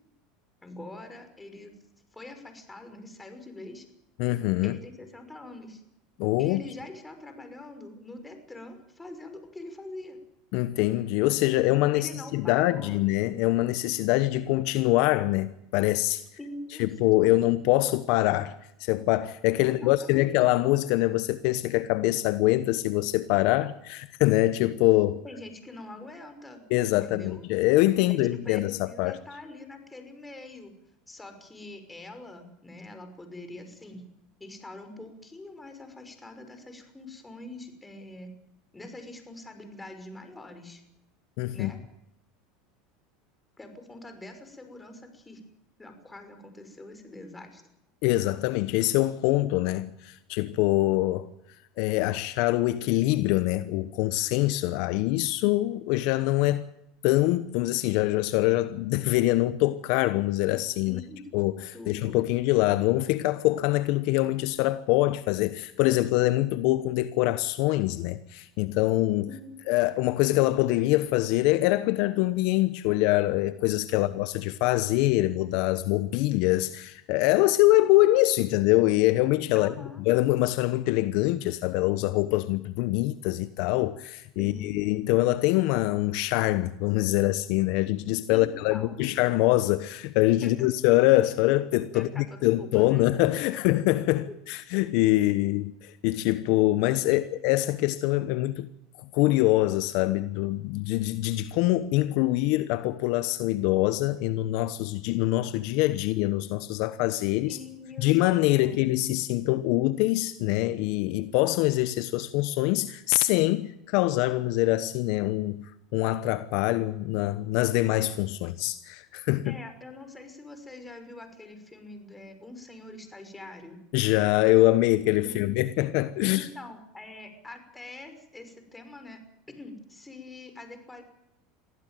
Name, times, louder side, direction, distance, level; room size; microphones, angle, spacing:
voice 1, 0.6-1.7 2.1-3.8 4.6-5.8 6.4-10.2 11.9-13.0 16.4-16.9 17.2-17.5 19.6-20.4 25.2-27.4 28.0-30.7 31.1-34.1 34.4-38.3 38.7-40.8 41.5-41.8 43.6-45.4 45.8-47.6 60.9-61.2 61.7-62.2 69.3-69.5 74.0-74.2 79.5-80.0 84.4-84.7 88.3-89.1 90.4-90.7 91.9-93.1 107.5-108.2 108.5-108.9 119.4-123.8 125.2-125.5 126.2-129.2 129.5-131.0, left 2 dB, 10° left, 5.8 m, -44 dB
voice 2, 4.2-4.8 6.2-6.6 10.5-16.2 16.8-18.5 18.8-25.2 26.7-29.2 41.4-41.7 48.0-51.3 51.8-56.6 57.0-61.0 61.3-69.3 69.7-79.7 80.1-98.7 99.1-107.6 108.0-119.6 123.9-126.5, left 17 dB, 65° left, 1.0 m, -24 dB
23.5 x 15.5 x 9.3 m
hypercardioid pair, 95°, 0 cm